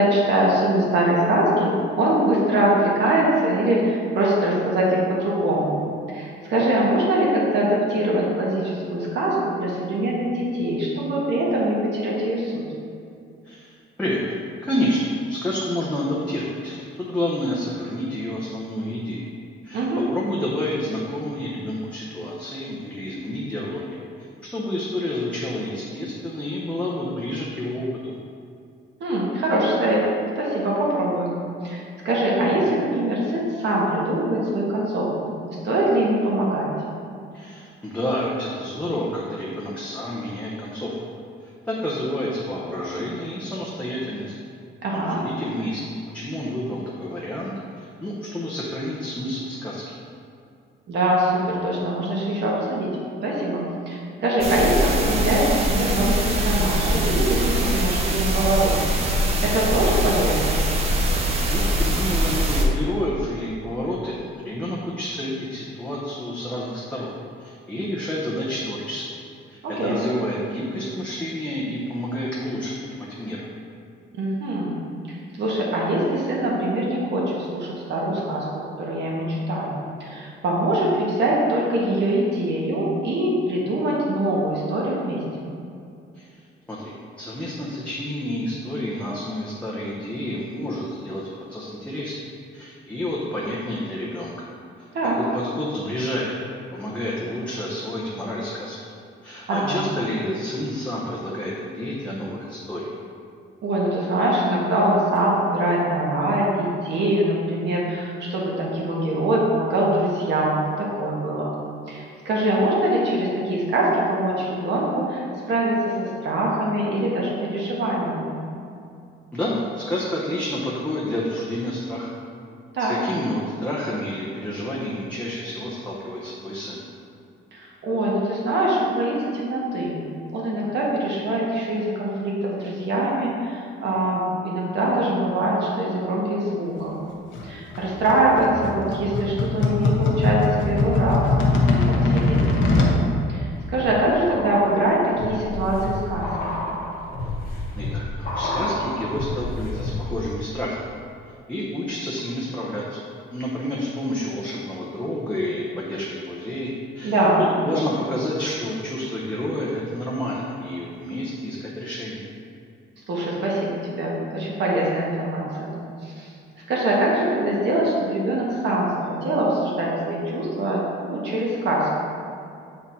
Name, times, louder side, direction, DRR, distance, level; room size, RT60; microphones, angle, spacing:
voice 1, 0.0-5.8 6.1-12.6 19.7-20.0 29.0-30.0 30.3-31.4 31.6-36.7 44.8-45.2 50.9-52.9 53.2-60.6 69.6-70.0 74.1-74.8 75.4-78.5 78.8-85.2 94.9-95.2 99.5-99.8 103.6-111.5 111.9-118.4 122.7-122.9 127.5-130.0 130.3-136.9 137.4-146.6 157.0-157.4 163.1-165.8 166.0-166.3 166.7-171.9, right 1 dB, 65° right, -4 dB, 1.6 m, -23 dB
voice 2, 14.6-19.2 19.6-19.8 20.1-24.0 24.5-27.9 37.3-41.0 41.7-44.3 45.1-50.0 61.1-69.0 69.5-73.5 86.1-86.4 86.7-92.2 92.5-94.5 94.8-94.9 95.2-98.8 99.2-102.9 119.3-122.1 122.8-126.8 147.8-150.9 151.5-153.0 153.3-157.1 157.6-162.2, left 1 dB, 5° left, -6 dB, 0.7 m, -29 dB
sound 1, 54.4-62.6, right 1 dB, 30° right, 0.7 m, -22 dB
sound 2, 137.3-143.0, left 2 dB, 75° left, 1.0 m, -21 dB
sound 3, 141.3-142.0 142.4-150.3 150.6-150.7, left 2 dB, 45° left, 1.1 m, -31 dB
7.6 x 4.3 x 4.1 m, 2.5 s
cardioid pair, 170°, 20 cm